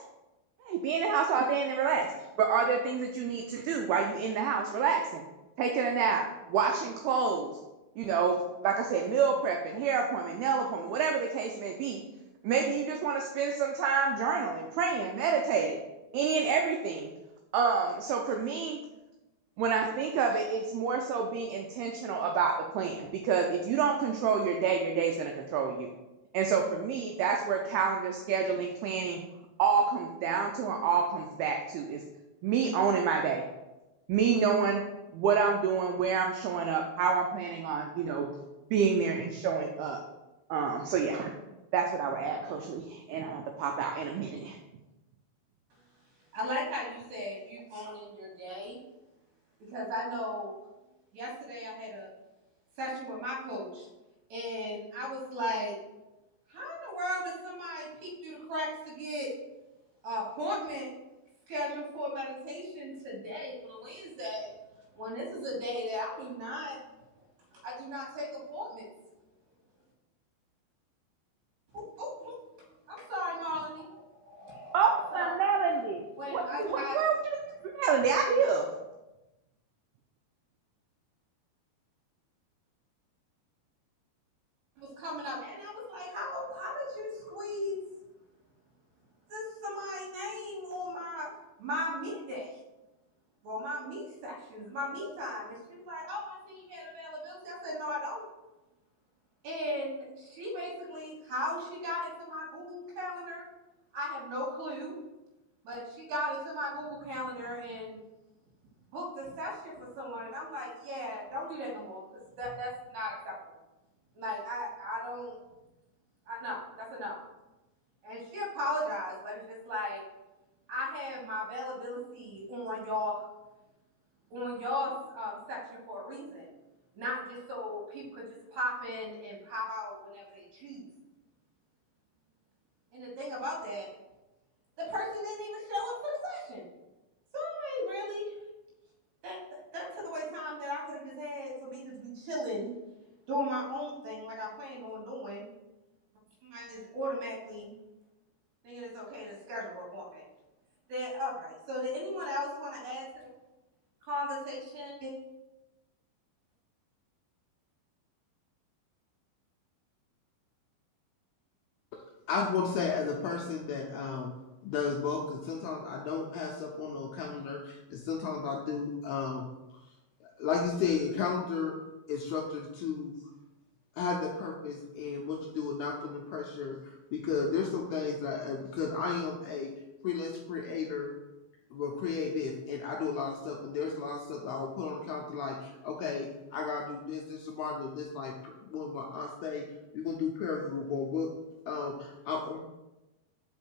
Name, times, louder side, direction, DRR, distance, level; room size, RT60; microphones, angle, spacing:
voice 1, 0.6-2.1 2.4-5.2 5.6-7.5 8.0-8.4 8.6-12.0 12.4-15.8 16.1-17.1 17.5-18.8 19.6-25.9 26.3-29.2 29.6-32.0 32.4-33.4 34.1-34.8 35.1-38.3 38.7-40.0 40.5-41.3 41.7-44.6 74.7-78.7, right 6 dB, 90° right, 3 dB, 2.2 m, -28 dB
voice 2, 46.3-48.8 49.7-50.5 51.1-52.1 52.8-53.9 54.3-55.7 56.5-59.3 60.0-60.9 61.5-64.5 64.9-66.8 67.5-68.9 71.7-72.4 72.9-75.4 76.2-77.0 77.7-77.8 84.8-87.8 89.3-91.3 91.6-92.6 93.4-98.2 99.4-103.5 103.9-104.9 105.7-108.0 108.9-113.6 114.1-115.4 116.3-117.2 118.0-120.0 120.7-123.3 124.3-126.5 126.9-130.9 132.9-133.9 134.8-136.7 137.3-138.3 139.2-142.7 143.3-145.5 146.4-147.8 148.6-150.2 150.9-153.3 154.0-155.1, left 1 dB, 70° right, -2 dB, 3.6 m, -37 dB
voice 3, 162.3-164.3 164.6-170.0 170.2-171.8 172.1-173.2 173.9-179.7 180.0-181.1 181.7-191.3 191.7-192.6, left 5 dB, 85° left, 0 dB, 2.2 m, -34 dB
5.6 x 5.3 x 4.5 m, 1.0 s
omnidirectional pair, 5.2 m